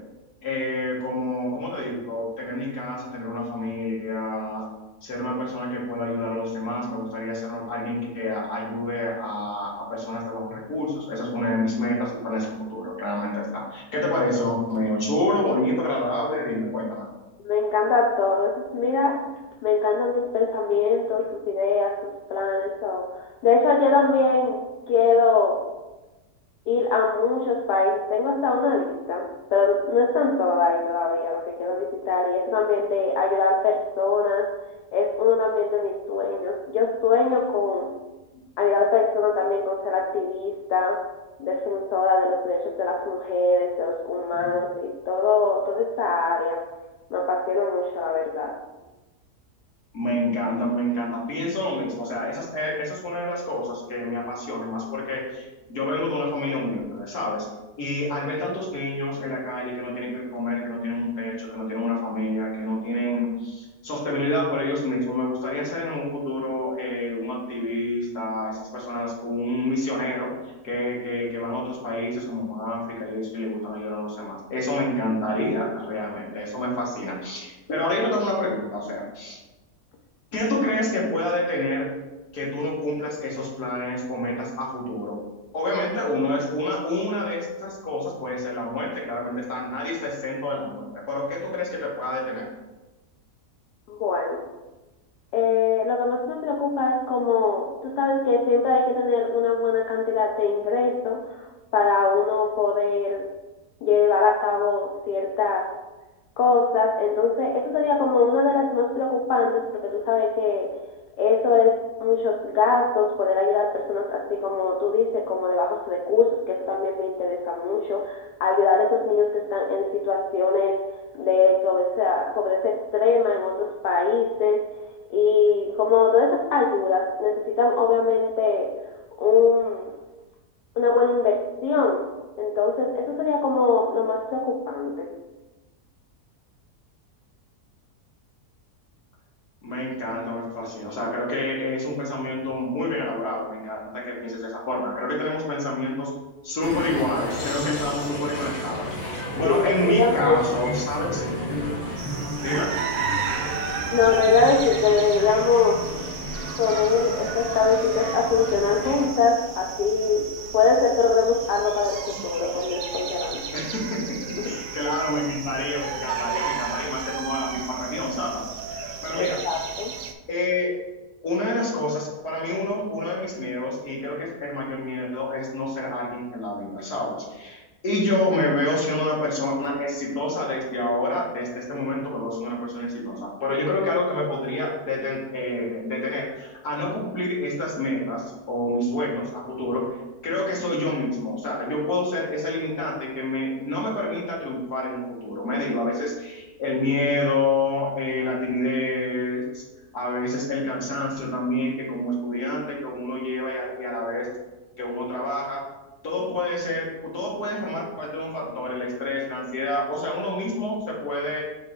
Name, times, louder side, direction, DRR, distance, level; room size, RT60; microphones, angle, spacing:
voice 1, 0.4-4.6 5.0-17.0 44.3-44.5 49.9-57.5 57.8-70.3 70.6-79.4 80.3-81.9 82.3-85.2 85.5-92.5 139.6-146.1 146.4-151.2 152.4-152.7 163.5-169.6 170.3-170.7 171.2-199.6 199.9-204.3 204.8-205.6 206.0-211.4, left 1 dB, 75° left, -4 dB, 2.1 m, -28 dB
voice 2, 17.4-19.1 19.6-25.6 26.7-29.2 29.5-34.5 34.9-37.9 38.6-41.0 41.4-46.6 47.1-48.5 93.9-94.4 95.3-101.5 101.7-103.3 103.8-105.6 106.4-110.7 111.2-111.7 112.0-120.8 121.1-124.6 125.1-128.7 129.2-129.9 130.8-132.0 132.4-135.1 149.4-150.4 153.9-155.8 156.6-160.3 160.5-163.4 164.4-164.5 169.2-169.9, left 5 dB, 90° left, 0 dB, 1.3 m, -22 dB
sound 1, 146.6-159.1, left 1 dB, 50° left, 1.3 m, -32 dB
sound 2, 152.0-170.1, right 7 dB, 80° right, 1.1 m, -33 dB
10.5 x 3.5 x 2.6 m, 1.1 s
omnidirectional pair, 1.7 m